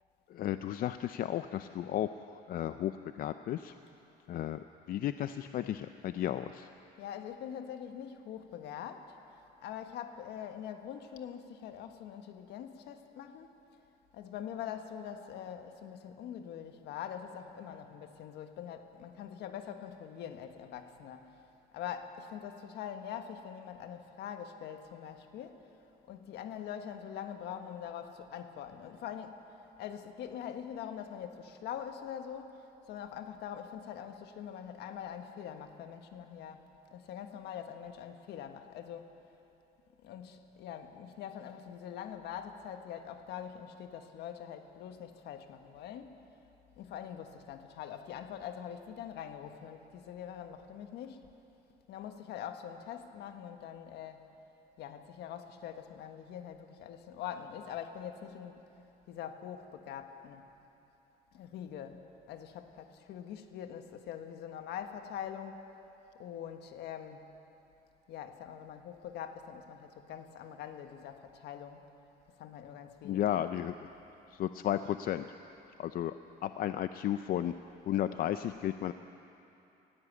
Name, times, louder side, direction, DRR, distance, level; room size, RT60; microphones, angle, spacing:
voice 1, 0.3-3.7 4.3-6.7 73.0-73.9 74.3-75.3 75.8-76.1 76.4-77.5 77.9-78.9, left 11 dB, 60° left, 10 dB, 0.5 m, -34 dB
voice 2, 7.0-9.1 9.6-13.5 14.1-21.4 21.7-25.7 26.1-29.4 29.8-36.6 36.9-39.1 40.0-46.2 46.8-51.3 51.9-54.2 54.8-58.7 59.1-60.4 61.3-65.7 66.2-67.3 68.1-71.8 72.3-73.5, left 9 dB, 80° left, 7 dB, 1.5 m, -43 dB
20.0 x 16.0 x 8.3 m, 2.9 s
cardioid pair, 110°, 17 cm